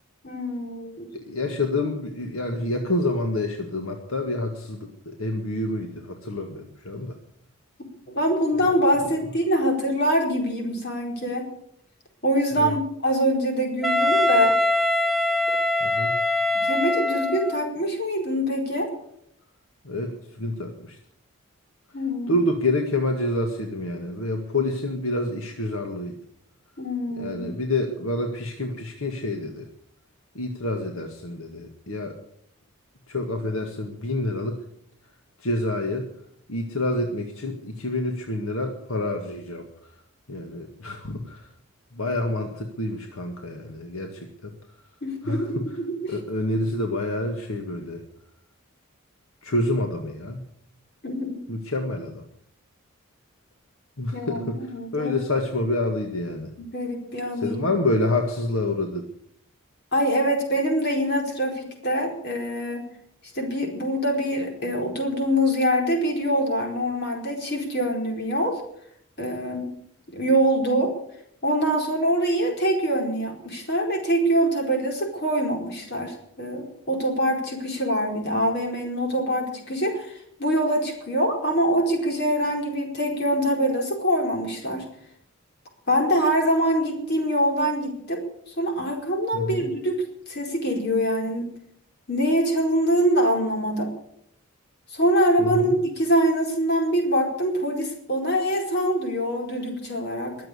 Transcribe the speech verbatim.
Hmm. Yaşadığım, yani yakın zamanda yaşadığım hatta bir haksızlıktı. En büyüğü müydü? Hatırlamıyorum şu anda. Ben bundan bahsettiğini hatırlar gibiyim sanki. O Evet. yüzden az önce de güldüm de. Hı hı. Kemeri düzgün takmış mıydın peki? Evet, düzgün takmıştı. Hmm. Durduk yere kemer cezası yedim yani. Ve polisin biraz işgüzarlığıydı. Yani Hmm. bir de bana pişkin pişkin şey dedi. İtiraz edersin dedi. Ya çok affedersin, bin liralık cezayı itiraz etmek için iki bin üç bin lira para harcayacağım. Yani baya mantıklıymış kanka yani gerçekten. Önerisi de baya şey böyle, çözüm adamı ya. Mükemmel adam. Ya, Öyle evet, saçma bir anıydı yani. garip bir Senin var mı anıydı. böyle haksızlığa uğradığın? Ay evet, benim de yine trafikte e, işte bir burada bir e, oturduğumuz yerde bir yol var. Normalde çift yönlü bir yol. E, Yoldu. Ondan sonra orayı tek yönlü yapmışlar ve tek yön tabelası koymamışlar. E, otopark çıkışı var bir de. A V M'nin otopark çıkışı bu yola çıkıyor ama o çıkışa herhangi bir tek yön tabelası koymamışlar. Ben de her zaman gittiğim yoldan gittim. Sonra Hı arkamdan hı. bir düdük sesi geliyor yani. Neye çalındığını da anlamadım. Sonra Hı hı. arabanın dikiz aynasından bir baktım, polis bana el sallıyor düdük çalarak.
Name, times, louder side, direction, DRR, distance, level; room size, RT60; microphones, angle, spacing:
voice 1, 0.2-1.1 8.1-11.5 12.2-14.6 16.5-18.9 21.9-22.3 26.8-27.5 45.0-46.1 51.0-51.4 54.1-55.1 56.7-57.6 59.9-62.9 63.3-68.6 69.2-69.7 70.1-70.9 71.4-84.8 85.9-91.5 92.1-93.9 94.9-100.3, equal, 50° left, 2 dB, 4.6 m, -24 dB
voice 2, 1.3-7.2 12.6-12.7 15.8-16.2 19.8-21.0 22.3-26.2 27.2-29.7 30.4-32.1 33.1-34.6 35.4-36.1 36.5-39.7 40.3-41.5 41.9-44.5 45.2-45.6 46.1-48.0 49.4-50.4 51.5-52.2 54.0-54.7 54.9-56.5 57.4-59.1 89.3-89.6 95.4-95.8, left 2 dB, 75° left, 3 dB, 1.8 m, -28 dB
Wind instrument woodwind instrument, 13.8-17.7, left 2 dB, ahead, 1.1 m, -22 dB
22.0 x 7.7 x 8.4 m, 0.72 s
head